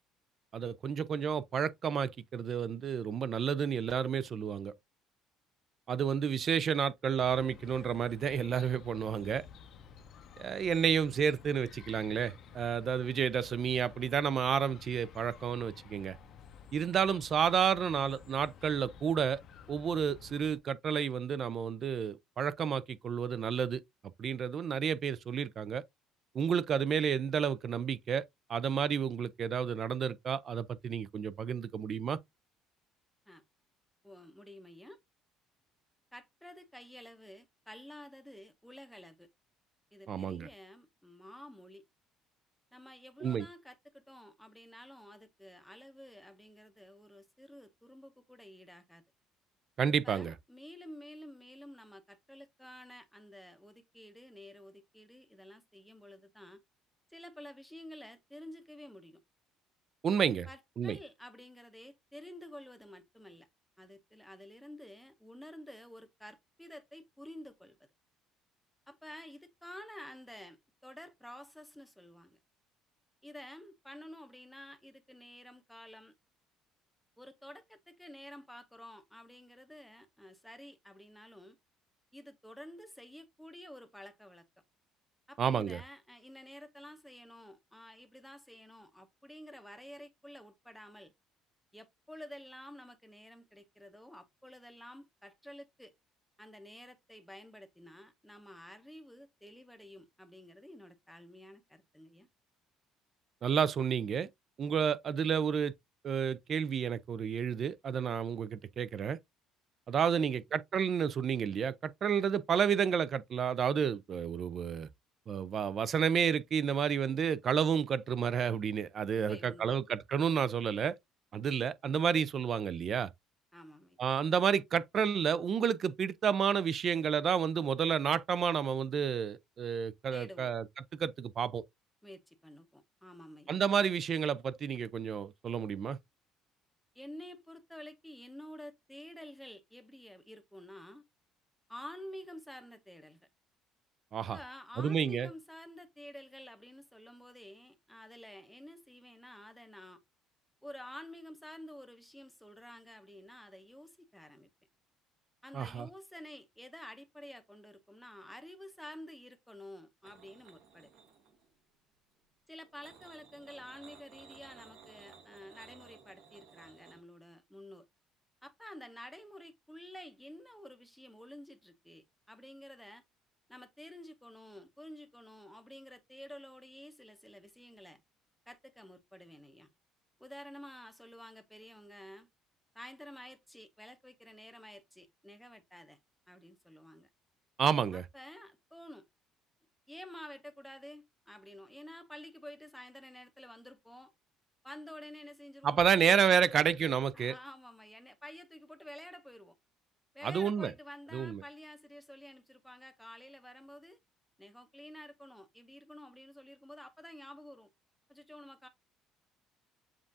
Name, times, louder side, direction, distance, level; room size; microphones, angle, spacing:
voice 1, 0.5-4.7 5.9-9.4 10.4-16.2 16.7-19.4 19.7-23.8 24.2-25.8 26.3-28.2 28.5-32.2 40.1-40.5 43.2-43.5 49.8-50.3 60.0-60.5 60.8-61.0 85.4-85.8 103.4-104.3 104.6-105.7 106.0-109.2 109.9-114.9 115.3-121.0 121.3-123.1 124.0-130.6 131.0-131.6 133.5-136.0 144.1-144.4 144.8-145.3 155.5-155.9 187.6-188.0 195.6-197.3 200.2-200.7 201.1-201.4, right 7 dB, 35° right, 0.3 m, -30 dB
Chirp tweet, 7.2-20.6, left 7 dB, 45° left, 0.6 m, -53 dB
voice 2, 34.0-35.0 36.1-39.3 39.9-41.8 42.7-49.0 50.0-56.6 57.1-59.2 60.5-63.5 63.8-67.8 68.9-72.4 73.2-76.1 77.2-81.6 82.1-84.4 85.3-91.1 91.7-95.9 96.4-102.3 110.0-110.4 119.1-119.8 123.5-124.0 130.1-130.5 132.0-133.6 136.9-141.0 141.7-143.3 144.3-150.0 150.6-154.5 155.4-160.9 162.5-167.9 168.4-173.0 173.5-178.0 178.5-179.7 180.2-182.3 182.7-186.0 186.3-187.1 187.9-189.1 189.9-194.1 194.6-196.5 197.1-199.6 200.1-204.0 204.4-207.7 208.1-208.7, left 1 dB, ahead, 0.7 m, -51 dB
sound 1, 160.0-161.5 162.6-167.0, right 6 dB, 70° right, 1.1 m, -57 dB
7.3 x 2.4 x 2.6 m
cardioid pair, 165°, 0 cm